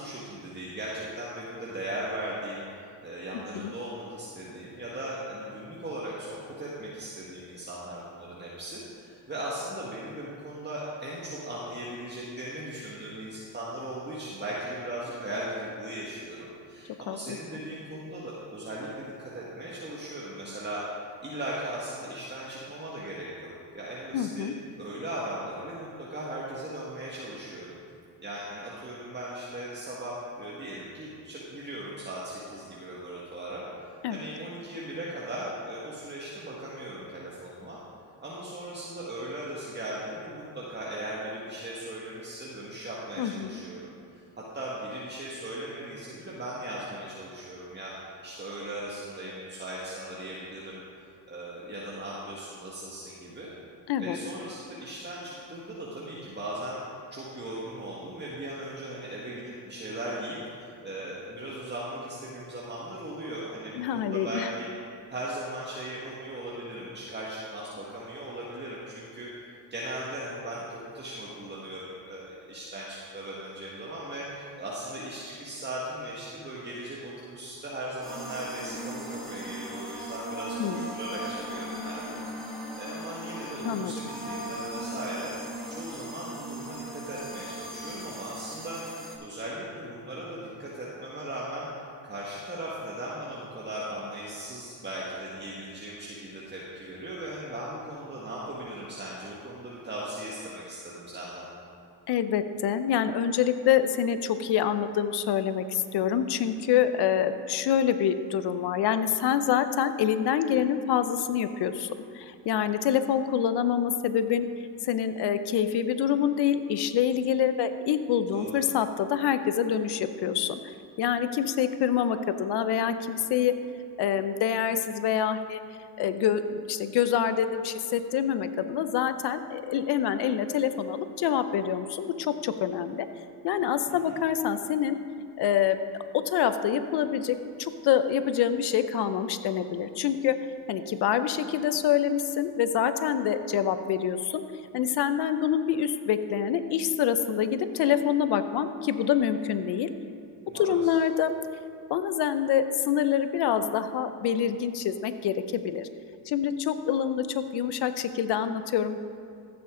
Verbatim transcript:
şu şekilde değil, gerçekten benim de değer verdiğim, eee, Hı hı. yanlarında olmak istediğim ya da, hani, günlük olarak sohbet etmek istediğim insanlar bunların hepsi ve aslında beni de bu konuda en çok anlayabileceklerini düşündüğüm insanlar olduğu için belki de birazcık hayal kırıklığı yaşıyorum. Çok Ama senin haklısın. dediğin konuda da özellikle dikkat etmeye çalışıyorum. Mesela illaki aslında işten çıkmama da gerek yok. Ya, en Hı hı. basiti öğle aralarında mutlaka herkese dönmeye çalışıyorum. Yani, atıyorum ben, işte, sabah, eee, diyelim ki çık giriyorum saat sekiz gibi laboratuvara. Evet. Hani, on ikiye bire kadar, eee, o süreçte bakamıyorum telefonuma ama sonrasında öğle arası geldiğinde mutlaka eğer biri bir şey söylemişse dönüş Hı yapmaya hı. çalışıyorum. Hatta biri bir şey söylemediyse bile ben yazmaya çalışıyorum. Ya, işte, öğle arasındayım, müsaitsen arayabilirim, eee, ya da ne yapıyorsun, nasılsın gibi. Eee, Evet. sonrasında işten çıktığımda da tabii ki bazen çok yorgun oldum ve bir an önce, hani, eve gidip bir şeyler yiyip, eee, biraz uzanmak istediğim zamanlar oluyor. Hani, bu konuda Hâliyle. belki her zaman şey yapamıyor olabilirim, çıkar çıkmaz bakamıyor olabilirim. Çünkü genelde, hani, ben toplu taşıma kullanıyorum, eee, işten çıkıp eve döneceğim zaman ve aslında iş çıkış saatimle, işte, böyle, gelecek otobüs de her zaman neredeyse kapı kapıya geliyor. O yüzden biraz Hımm. koşturarak çıkıyorum her gün. Eee, ama yine de otobüse Anladım. bindiğimde vs. çoğu zaman bu duruma dikkat etmeye çalışıyorum ama aslında özellikle bunlara da dikkat etmeme rağmen karşı taraf neden bana bu kadar anlayışsız belki de diyebileceğim şekilde tepki veriyor ve, hani, ben bu konuda ne yapabilirim sence? Bu konuda bir tavsiye istemek istedim senden. Elbette. Yani, öncelikle seni çok iyi anladığımı söylemek istiyorum. Çünkü, eee, şöyle bir durum var, yani, sen zaten elinden gelenin fazlasını yapıyorsun. Yani, telefon kullanamama sebebin senin, eee, keyfi bir durumun değil, işle ilgili ve ilk bulduğun Doğru. fırsatta da herkese dönüş yapıyorsun. Yani, kimseyi kırmamak adına veya kimseyi, eee, değersiz veya, hani, eee, gö işte, göz ardı edilmiş hissettirmemek adına zaten el hemen eline telefonu alıp cevap veriyormuşsun. Bu çok çok önemli. Yani, Hı aslına hı. bakarsan senin, eee, o tarafta yapılabilecek çok da yapacağın bir şey kalmamış denebilir. Çünkü, hani, kibar bir şekilde söylemişsin ve zaten de cevap veriyorsun. Hani, senden bunun bir üst bekleneni iş sırasında gidip telefonuna bakman ki bu da mümkün değil. Bu Maalesef. durumlarda bazen de sınırları biraz daha belirgin çizmek gerekebilir. Şimdi çok ılımlı, çok yumuşak şekilde anlatıyorum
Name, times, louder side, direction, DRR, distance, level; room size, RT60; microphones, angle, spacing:
voice 1, 0.0-2.7 3.0-20.8 21.2-24.5 24.8-27.8 28.2-37.8 38.2-47.9 48.2-50.8 51.3-53.5 54.0-56.8 57.1-64.7 65.1-85.3 85.7-88.8 89.2-101.5 118.3-118.7 133.9-134.1 150.4-150.9, right 1 dB, 25° right, -6 dB, 1.8 m, -38 dB
voice 2, 17.1-17.4 24.1-24.5 34.0-34.3 43.2-43.6 53.9-54.2 63.7-64.5 80.6-80.9 83.6-83.9 102.1-114.5 114.8-123.5 124.0-125.6 126.0-133.1 133.4-135.0 135.4-135.8 136.1-140.4 140.7-144.4 144.7-149.9 150.5-151.3 151.9-155.9 156.3-159.0, left 9 dB, 65° left, 11 dB, 0.7 m, -26 dB
sound 1, 78.0-89.2, right 1 dB, ahead, 2.5 m, -38 dB
15.0 x 7.0 x 3.8 m, 2.5 s
supercardioid pair, 75°, 43 cm